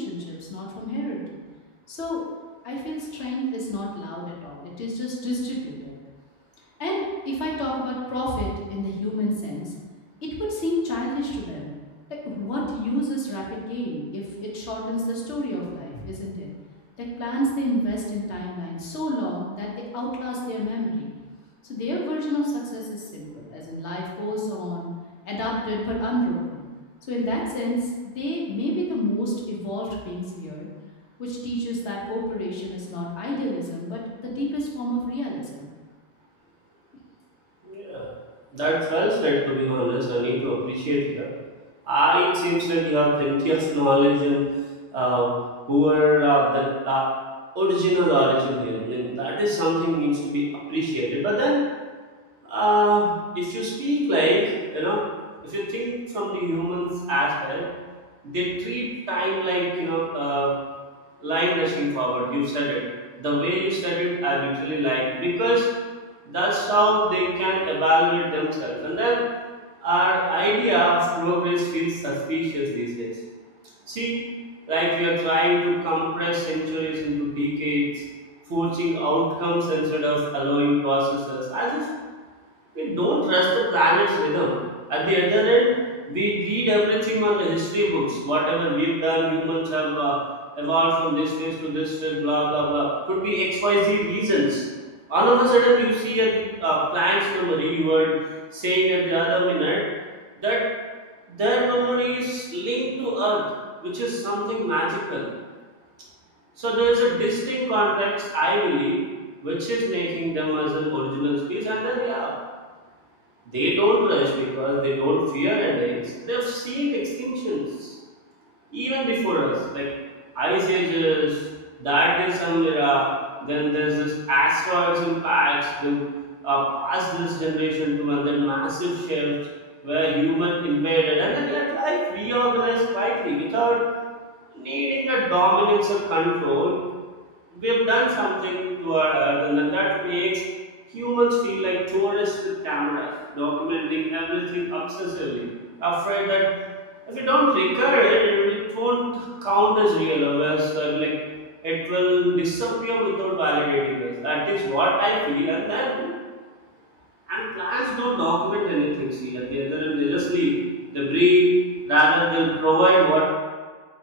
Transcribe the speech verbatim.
relationships, not from heredity. So I feel strength is not loud at all. It is just distributed. And if I talk about profit in the human sense, it would seem childish to them. Like, what use is rapid gain if it shortens the story of life, isn't it? Like, plans they invest in timelines so long that they outlast their memory. So their version of success is simple, as in life goes on, adapted but unbroken. So in that sense, they may be the most evolved beings here, which teaches that cooperation is not idealism, but the deepest form of realism. Yeah, that's well said, to be honest. I need to appreciate here. Ah, it seems like you have plenty of knowledge and uh, who are uh, the uh, original origin here. I mean, that is something needs to be appreciated. But then, uh, if you speak like, you know, if you think from the humans aspect, they treat time like, you know, uh, line rushing forward. You said it. The way you said it, I literally like, because that's how they can evaluate themselves. And then our idea of progress feels suspicious these days. See, like we are trying to compress centuries into decades, forcing outcomes instead of allowing processes, as if we don't trust the planet's rhythm. At the other end, we read everything on the history books. Whatever we've done, humans have uh, evolved from this phase to this phase, blah blah blah. Could be X Y Z reasons. All of a sudden, you see a uh, plant's memory. You were saying at the other minute that their memory is linked to Earth, which is something magical. So there is a distinct context, I believe, which is making them as an original species. And then, yeah, they don't rush because they don't fear endings. They've seen extinctions even before us, like ice ages, that is some era. Then there's this asteroids impacts, then uh, past this generation to another massive shift where human invaded, and then let life reorganized quietly without needing a dominance or control. We have done something to our earth, and then that makes humans feel like tourists with cameras, documenting everything obsessively, afraid that if you don't record it, it won't count as real, or else uh, like it will disappear without validating us. That is what I feel, and then and plants don't document anything. See, at the other end, they just leave. They breathe, rather they'll provide what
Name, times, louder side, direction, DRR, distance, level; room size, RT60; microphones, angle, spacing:
voice 1, 0.0-1.4 1.9-2.2 2.6-5.9 6.8-9.7 10.2-11.7 12.1-16.5 17.0-21.1 21.7-24.9 25.2-26.6 27.1-30.7 31.2-35.7, equal, 75° left, -3 dB, 1.1 m, -29 dB
voice 2, 37.6-38.1 38.5-41.3 41.8-44.4 44.9-45.3 45.7-47.0 47.5-51.6 52.5-55.0 55.4-57.7 58.2-60.5 61.2-62.8 63.2-65.7 66.2-69.2 69.8-73.1 73.9-74.2 74.7-78.0 78.5-81.9 82.7-84.6 84.9-85.7 86.1-90.2 90.5-94.6 95.1-98.2 98.5-99.8 100.4-100.6 101.3-103.4 103.8-105.2 106.6-109.0 109.4-112.3 113.5-117.9 118.7-119.9 120.3-121.5 121.8-123.1 123.4-126.0 126.4-129.3 129.8-133.8 134.5-136.8 137.5-140.4 140.9-145.5 145.8-146.5 147.1-151.1 151.6-156.1 157.3-160.5 160.9-161.5 161.9-163.2, equal, 80° right, -5 dB, 1.3 m, -23 dB
3.5 x 2.7 x 4.3 m, 1.4 s
omnidirectional pair, 1.2 m